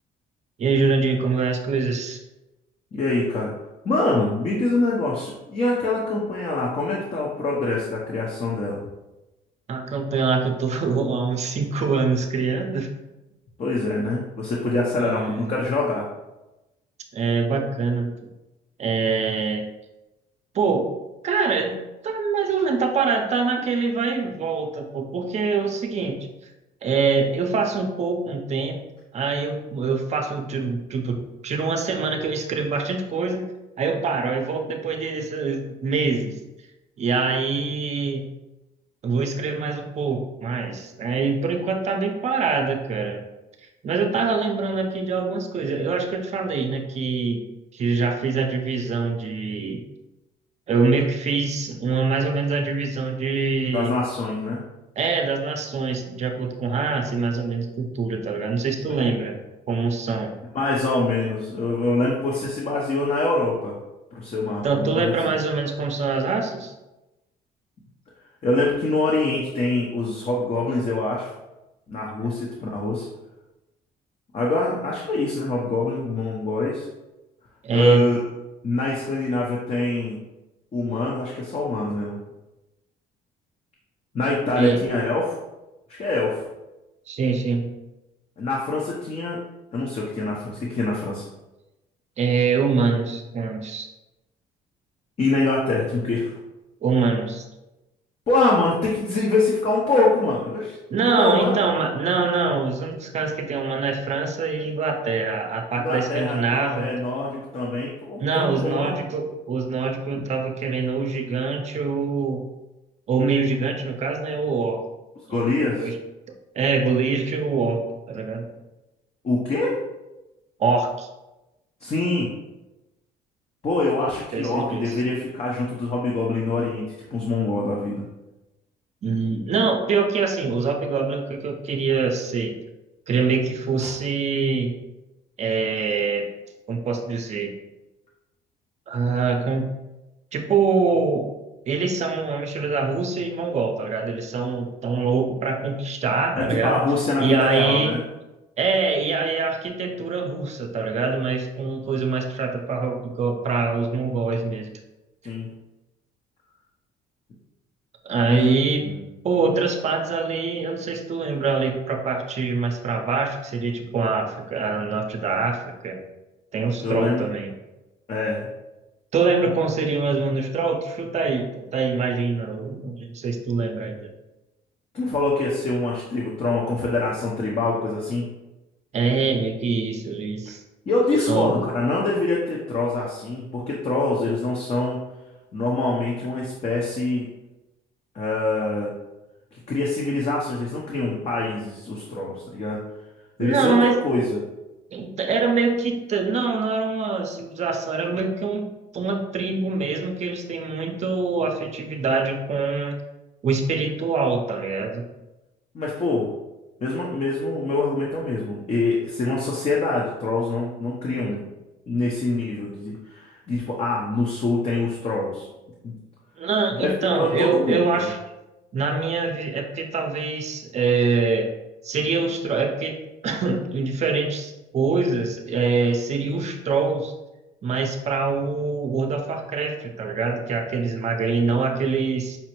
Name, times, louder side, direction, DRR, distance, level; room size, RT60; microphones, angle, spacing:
voice 1, 0.6-2.2 9.7-12.9 15.0-15.5 17.1-18.1 18.8-19.7 20.5-20.9 21.2-26.3 26.8-28.8 29.1-33.4 33.8-36.3 37.0-38.3 39.0-43.2 43.8-47.4 47.7-49.8 50.7-53.9 55.0-59.4 59.7-60.3 64.6-66.7 72.2-72.3 77.6-78.0 84.6-84.8 87.1-87.7 92.2-93.9 96.8-97.5 100.9-106.9 108.2-112.4 113.1-114.8 115.3-116.0 116.6-118.5 120.6-121.1 124.3-125.0 129.0-132.5 133.1-134.8 135.4-136.3 136.7-137.5 138.9-139.7 140.3-141.3 141.7-146.8 147.2-148.0 148.6-154.7 158.0-158.9 159.2-166.0 166.5-167.5 169.1-174.1 178.9-180.6 181.3-181.6 193.4-194.0 194.9-203.0 203.4-205.0 216.4-218.2 218.7-221.5 221.8-227.1 227.6-232.4, right 4 dB, 40° right, 4 dB, 0.5 m, -24 dB
voice 2, 2.9-3.5 3.8-8.9 13.6-16.1 53.7-54.6 60.5-63.7 64.1-65.1 68.4-71.3 71.9-73.1 74.3-76.9 77.7-78.2 78.6-80.2 80.7-82.2 84.1-85.4 86.0-86.4 88.4-89.4 89.7-91.3 95.2-96.3 98.3-100.8 101.1-101.6 105.8-109.0 115.3-115.9 119.2-119.8 121.8-122.3 123.6-126.8 127.1-128.0 133.8-133.9 146.4-148.0 155.2-155.5 158.2-158.6 158.8-159.0 166.8-167.2 168.1-168.5 174.9-178.3 180.9-185.0 185.5-187.3 188.1-188.9 189.5-192.8 193.4-194.4 205.7-206.3 206.8-211.5 211.9-215.5 215.8-215.9 216.8-218.1, left 2 dB, 40° left, -3 dB, 0.6 m, -24 dB
5.4 x 2.0 x 2.9 m, 1.0 s
cardioid pair, 110°, 17 cm